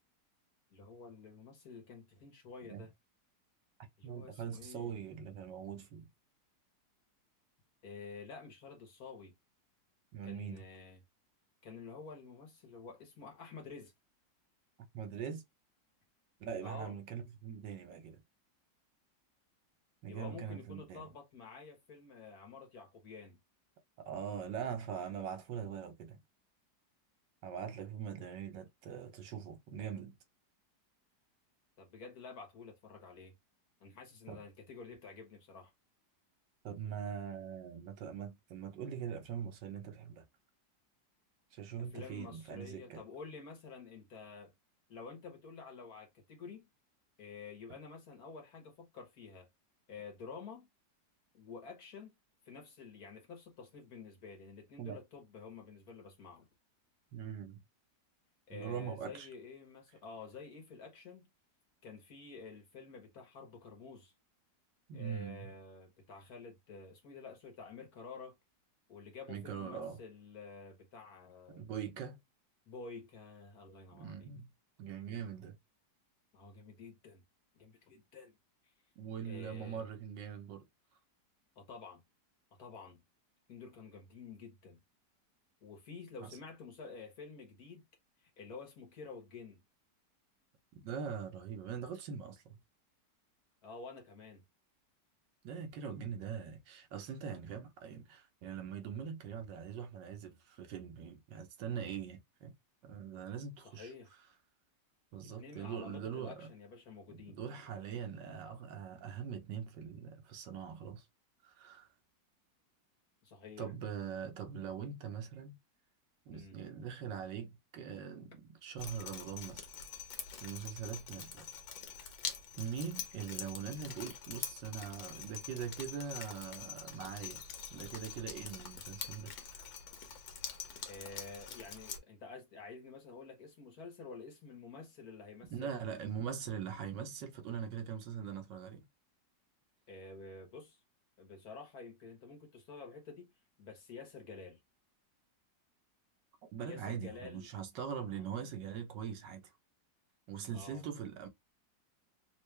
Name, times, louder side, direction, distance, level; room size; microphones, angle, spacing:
voice 1, 0.7-2.9 4.0-4.9 7.8-9.3 10.2-11.0 11.6-13.9 16.6-16.9 20.1-23.4 31.8-33.3 33.8-35.7 41.8-44.5 44.9-46.7 47.2-49.5 49.9-50.7 51.3-52.1 52.4-56.5 58.5-61.3 61.8-64.1 64.9-68.4 68.9-71.6 72.7-74.3 76.3-77.2 77.5-78.3 79.2-79.9 81.6-82.0 82.6-83.0 83.5-84.8 85.6-87.8 88.2-89.6 93.6-94.4 103.7-104.1 105.4-107.4 113.2-113.7 116.3-116.6 130.8-135.7 139.9-140.8 141.2-143.3 143.6-144.6 146.6-147.5 148.1-148.3 150.5-150.8, left 4 dB, 55° left, 1.6 m, -50 dB
voice 2, 4.0-6.0 10.1-10.6 14.9-15.4 16.4-18.2 20.0-21.0 24.0-26.2 27.4-30.2 34.3-34.4 36.6-40.2 41.5-43.0 54.8-55.0 57.1-57.6 58.5-59.3 64.9-65.5 69.3-70.0 71.5-72.2 73.9-74.5 74.8-75.6 79.0-80.6 86.2-86.3 90.7-92.6 95.4-102.5 102.8-103.9 105.1-106.5 107.1-111.1 111.4-111.9 113.6-115.6 116.3-119.6 120.4-121.5 122.0-122.1 122.6-127.4 127.7-129.6 135.5-138.8 146.5-149.4 150.3-151.3, right 7 dB, 75° right, 1.5 m, -42 dB
Drip, 118.8-132.0, left 7 dB, 80° left, 1.6 m, -45 dB
3.5 x 2.4 x 3.2 m
omnidirectional pair, 2.0 m